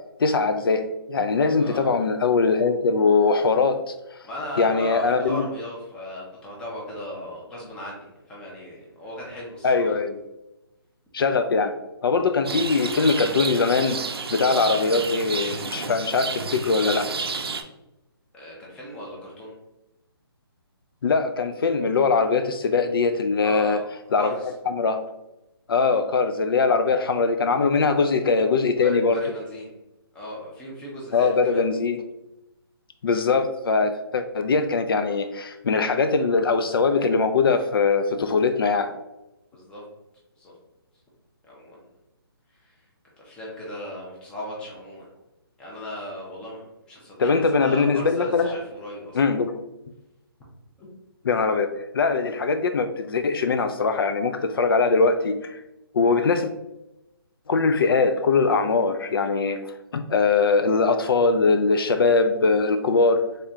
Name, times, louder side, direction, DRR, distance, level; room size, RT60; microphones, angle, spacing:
voice 1, 0.2-0.8 1.1-3.9 4.6-5.5 9.6-10.1 11.1-11.7 12.0-14.0 14.3-17.1 21.0-23.8 24.1-24.3 24.7-25.0 25.7-29.2 31.1-32.0 33.0-38.9 47.2-48.5 49.2-49.5 51.2-51.7 51.9-55.6 55.9-56.5 57.5-59.6 59.9-63.2, left 4 dB, 65° left, 8 dB, 0.4 m, -21 dB
voice 2, 4.2-10.0 18.3-19.5 23.4-23.8 24.1-24.5 28.8-29.7 30.1-31.7 39.5-39.8 40.4-40.5 41.4-41.9 42.5-42.8 43.2-45.1 45.6-49.2 50.8-50.9, left 1 dB, 5° left, -4 dB, 0.6 m, -37 dB
Rain, 12.4-17.6, right 5 dB, 75° right, 0.5 m, -31 dB
3.4 x 2.7 x 3.6 m, 0.93 s
hypercardioid pair, 160°, 13 cm